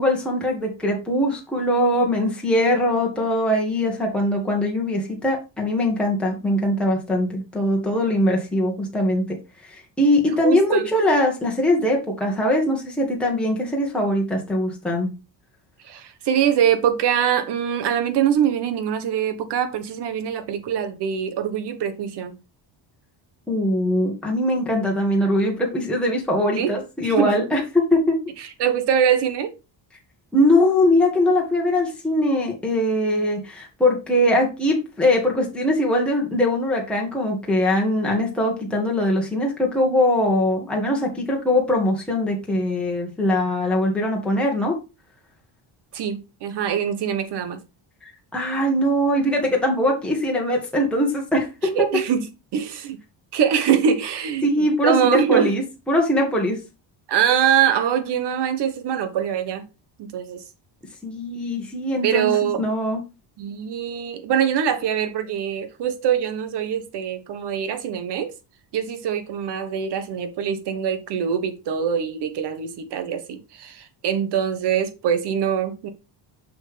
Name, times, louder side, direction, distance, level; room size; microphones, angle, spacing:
voice 1, 0.0-9.4 9.7-15.1 23.5-28.2 30.3-44.8 48.3-51.5 51.8-51.9 54.4-56.6 61.0-63.0, left 1 dB, ahead, 1.6 m, -21 dB
voice 2, 10.4-10.9 15.8-22.4 26.5-26.7 27.0-27.4 28.6-29.5 40.9-41.1 45.9-47.6 51.7-52.3 52.5-53.0 53.3-55.5 57.1-59.7 60.0-60.4 62.0-62.6 63.4-68.3 68.7-75.9, right 8 dB, 60° right, 1.3 m, -23 dB
6.4 x 6.0 x 3.3 m
cardioid pair, 175°, 46 cm